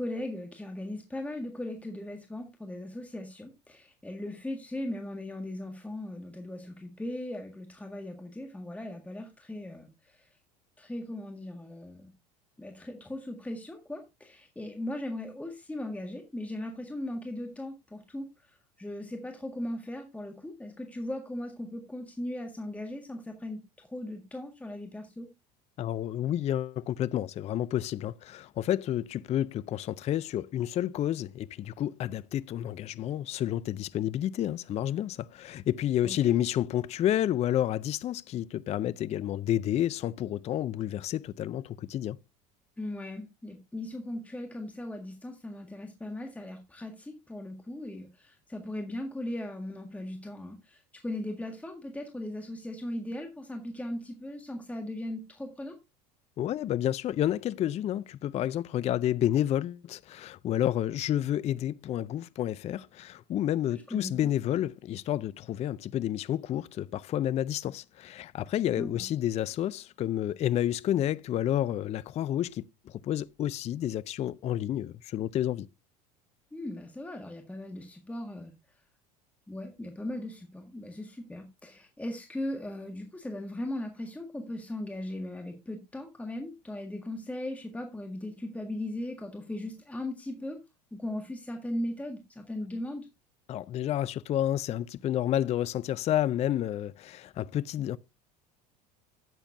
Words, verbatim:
collègue qui organise pas mal de collectes de vêtements pour des associations. Elle le fait, tu sais, même en ayant des enfants euh, dont elle doit s'occuper, avec le travail à côté. Enfin voilà, elle a pas l'air très, euh, très, comment dire, euh, bah, très, trop sous pression, quoi. Et moi, j'aimerais aussi m'engager, mais j'ai l'impression de manquer de temps pour tout. Je sais pas trop comment faire pour le coup. Est-ce que tu vois comment est-ce qu'on peut continuer à s'engager sans que ça prenne trop de temps sur la vie perso? Alors oui, hein, complètement, c'est vraiment possible, hein. En fait, heu, tu peux te concentrer sur une seule cause et puis du coup adapter ton engagement selon tes disponibilités, hein, ça marche bien ça. Et puis il y a aussi les Ok. missions ponctuelles ou alors à distance qui te permettent également d'aider sans pour autant bouleverser totalement ton quotidien. Ouais, les missions ponctuelles comme ça ou à distance, ça m'intéresse pas mal, ça a l'air pratique pour le coup et ça pourrait bien coller à mon emploi du temps, hein. Tu connais des plateformes peut-être ou des associations idéales pour s'impliquer un petit peu sans que ça devienne trop prenant? Ouais, bah, bien sûr, il y en a quelques-unes, hein. Tu peux par exemple regarder Bénévolte ou alors, heu, je veux aider point gouv point fr ou même, heu, Je connais Tous pas. bénévoles, histoire de trouver un petit peu des missions courtes, parfois même à distance. Après, il y a Ok. aussi des assos comme, heu, Emmaüs Connect ou alors, heu, la Croix-Rouge qui proposent aussi des actions en ligne, heu, selon tes envies. Hmm, bah ça va, alors il y a pas mal de supports. euh, Ouais, il y a pas mal de supports. Bah, c'est super. Est-ce que euh, du coup, ça donne vraiment l'impression qu'on peut s'engager, même avec peu de temps quand même? Tu aurais des conseils, je sais pas, pour éviter de culpabiliser quand on fait juste un petit peu ou qu'on refuse certaines méthodes, certaines demandes? Alors déjà, rassure-toi, hein, c'est un petit peu normal de ressentir ça, même, heu, un petit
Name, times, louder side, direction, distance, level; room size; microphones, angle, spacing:
voice 1, 0.0-10.3 10.8-12.1 12.6-25.3 36.0-36.2 42.8-55.8 63.9-64.3 68.8-69.1 76.5-78.5 79.5-90.6 90.9-93.1, left 1 dB, 5° left, 1.7 m, -38 dB
voice 2, 25.8-42.2 56.4-72.6 73.0-75.7 93.5-98.0, left 12 dB, 30° left, 0.4 m, -30 dB
12.0 x 8.9 x 2.6 m
hypercardioid pair, 75°, 21 cm